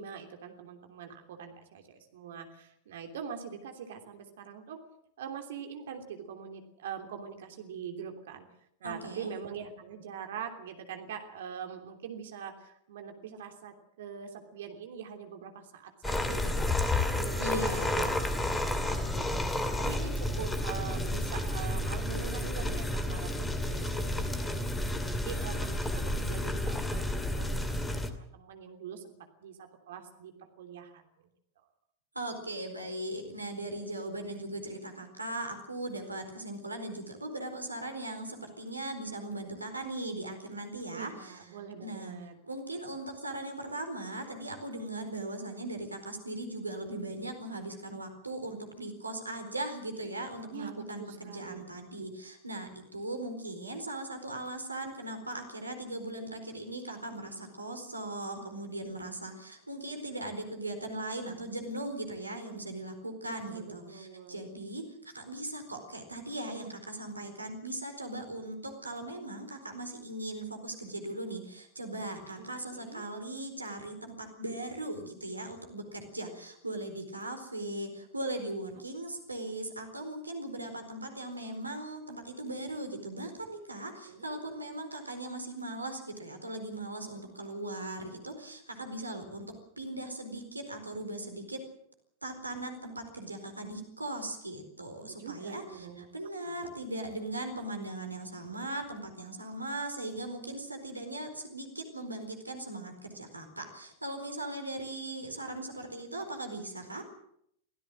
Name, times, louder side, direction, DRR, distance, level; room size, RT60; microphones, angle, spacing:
voice 1, 0.0-4.8 5.2-8.5 8.8-19.4 19.8-24.6 25.2-27.1 27.4-31.0 40.9-42.4 50.5-51.6 63.5-64.4 72.4-73.0 79.4-79.5 84.0-84.4 95.0-96.1 96.4-96.6, right 7 dB, 60° right, 5 dB, 3.1 m, -43 dB
voice 2, 8.8-9.3 17.4-18.2 32.1-41.4 41.8-42.2 42.4-91.6 92.2-95.9 96.1-107.0, right 1 dB, 80° right, 6 dB, 4.4 m, -39 dB
sound 1, 16.0-28.1, left 1 dB, 10° left, 2.5 m, -31 dB
25.0 x 16.5 x 7.7 m, 0.71 s
figure-of-eight pair, 90°, 0 cm